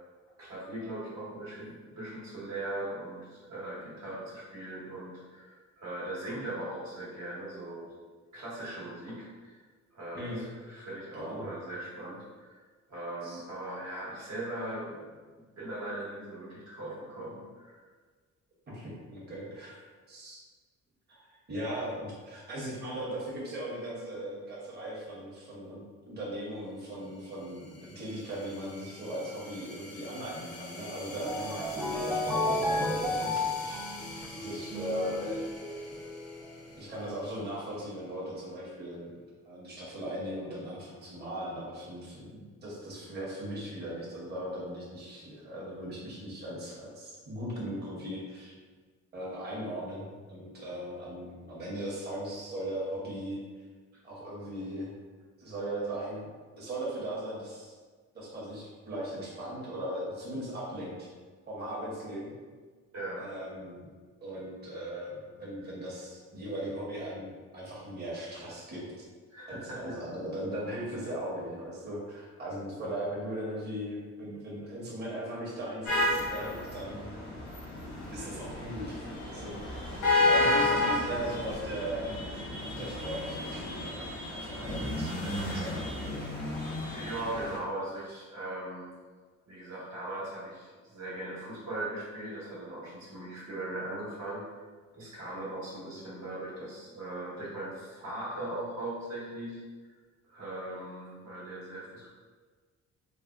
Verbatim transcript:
Klavier, glaube ich, auch 'n bisschen bisschen zu lernen und, äh, Gitarre zu spielen und, äh, der singt aber auch sehr gerne so klassische Musik. Äh, das Mhm. finde ich auch, Oh. äh, sehr spannend. Ähm, aber ja, ich selber bin da leider nie so wirklich drauf gekommen. Okay. Ja, also ich meine, dafür gibt's ja auch 'ne ganze 'ne ganze Reihe von von Un Unternehmungen, von von Tätigkeiten, die man sich so als Hobby irgendwie aneignen kann, ne? Also da sich, äh ich kann das absolut nachvollziehen, wenn Leute zum Beispiel, äh, 'ne Staffel nehmen und dann anfangen zu malen, aber für 'n für 'n das das wäre für mich wieder nichts. Also da da bin ich nicht also würde ich mich nicht als als gut genug irgendwie, äh, einordnen. Und, ähm, am am Ende des Tages soll ja Hobby auch irgendwie soll ja sein es soll dafür da sein, dass dass man sich vielleicht entspannt oder zumindest ablenkt vom Arbeitsleben. Ja. Ähm, und, äh, wenn wenn das jeweilige Hobby einem einfach mehr Stress gibt als alles andere, dann dann hilft es ja auch nicht, weißt du? Also von daher, wenn du dann irgendwie wenn wenn 'n Instrument einfach nicht deins ist, äh, dann ist das auch gut, weißt du? Aber du bist du bist da nicht auf der auf der sportlichen Schiene, einfach weil du's irgendwie selber Ja, genau. Also ich, ähm wie gesagt, damals habe ich sehr gerne Fußball gespielt. Das hat dann auch schon ziemlich früh bei mir angefangen. Das kam dann auch so 'n bisschen dadurch, dass äh, durch meinen Vater auch hauptsächlich, ähm, weil der sehr Fußb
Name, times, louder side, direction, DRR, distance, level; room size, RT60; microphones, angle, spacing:
voice 1, 0.4-7.9 8.3-9.6 9.9-12.6 12.9-15.1 15.6-17.8 62.9-63.3 69.3-70.0 80.4-80.8 86.9-89.0 89.5-94.5 94.9-99.6 100.2-102.1, right 1 dB, 65° right, -6 dB, 1.0 m, -39 dB
voice 2, 11.1-11.5 13.2-13.4 18.7-20.4 21.1-25.8 26.1-33.8 34.4-35.4 36.8-39.2 39.4-48.5 49.1-53.4 54.0-54.9 55.4-56.3 56.6-57.7 58.1-61.1 61.5-62.3 63.2-63.9 64.2-69.1 69.5-77.1 78.1-79.8 80.3-82.1 82.6-86.3 86.5-86.7, right 1 dB, 35° right, -6 dB, 0.9 m, -38 dB
sound 1, 26.9-38.1, left 3 dB, 55° left, 0.6 m, -47 dB
sound 2, 31.1-36.9, left 2 dB, 5° right, 0.4 m, -33 dB
sound 3, 75.9-87.6, left 2 dB, 85° left, 1.1 m, -31 dB
3.3 x 2.1 x 2.4 m, 1.4 s
cardioid pair, 90°, 30 cm